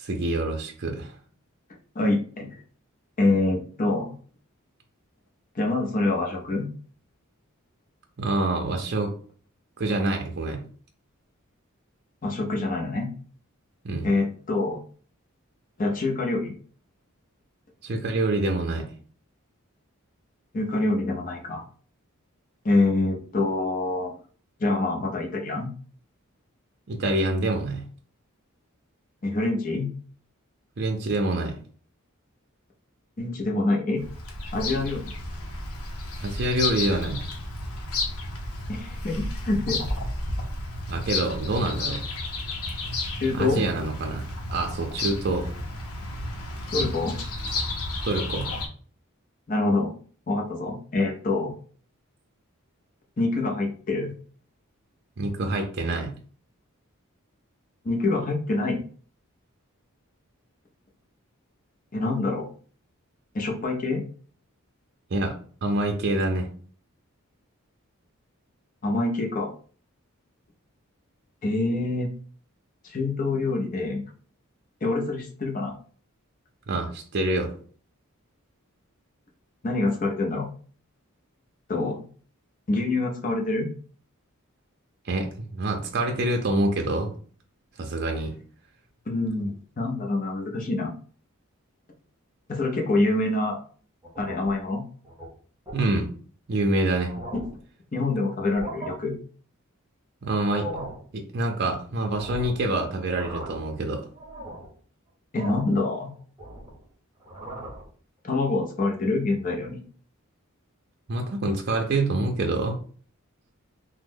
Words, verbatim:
次よろしく。はい。えーっと、じゃあまずそれは和食？ああ、和食じゃない。ごめん。和食じゃないのね。えうん。ーっと、じゃあ中華料理？中華料理でもない。中華料理でもないか。えーっと、じゃあまあまたイタリアン？イタリアンでもない。え、フレンチ？フレンチでもない。フレンチでもない。え、アジア料理？アジア料理ではない。あ、けど、どうなんだろ中う。アジア東？なのかな。あ、そう、中東。トルコ？トルコ。なるほど。わかったぞ。えーっと、肉が入ってる？肉入ってない。肉が入ってない？え、なんだろう。え、しょっぱい系？いや、甘い系だね。甘い系か。えー、中東料理で、え、俺それ知ってるかな？あ、知ってるよ。何が使われてるんだろう。と、牛乳が使われてる？え、まあ、使われてると思うけど、さすがに。うーん、なんだろうな、難しいな。えそれ結構有名な、あれ、甘いもうん、有名だね。の？日本でも食べられる？よく？あ、まあ、いいなんか、まあ、場所に行けば食べられると思うけど、え、なんだ。卵は使われてる？原材料に？まあ、多分使われてると思うけど、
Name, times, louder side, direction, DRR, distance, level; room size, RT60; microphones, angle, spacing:
voice 1, 0.0-1.1 8.2-9.1 9.8-10.6 13.8-14.1 17.8-18.9 26.9-27.8 30.8-31.6 36.2-37.2 40.9-42.0 43.3-45.5 48.0-48.5 55.2-56.1 65.1-65.3 65.6-66.5 76.7-77.5 85.0-87.1 87.8-88.3 95.7-96.1 96.5-97.1 100.2-100.9 101.1-104.0 111.1-112.8, right 2 dB, 50° right, 2 dB, 0.5 m, -26 dB
voice 2, 1.9-2.5 3.2-4.1 5.5-6.7 12.2-13.1 14.0-14.8 15.8-16.6 20.5-21.6 22.6-24.1 24.6-25.7 29.2-29.9 33.2-34.0 34.5-35.1 38.7-39.8 43.2-43.6 46.7-47.2 49.5-49.9 50.3-51.5 53.2-54.1 57.8-58.8 61.9-62.5 63.3-64.0 68.8-69.5 71.4-72.1 72.8-74.0 74.8-75.7 79.6-80.5 81.7-82.0 82.7-83.7 89.1-90.9 92.5-93.6 94.2-94.9 97.3-97.4 97.9-99.2 105.3-106.1 108.2-109.8, left 2 dB, 40° left, 0 dB, 0.6 m, -26 dB
Bird vocalization bird call bird song, 34.0-48.7, left 2 dB, 90° left, 0.7 m, -32 dB
sound 1, 94.0-94.6 95.0-95.3 95.7-95.9 96.5-96.6 96.9-97.6 98.4-98.9 100.3-101.0 102.1-102.6 103.0-103.7 104.1-104.7 105.3-105.8 106.1-106.8 107.2-107.9, right 1 dB, 15° right, 0.8 m, -39 dB
3.0 x 2.1 x 3.5 m, 0.43 s
head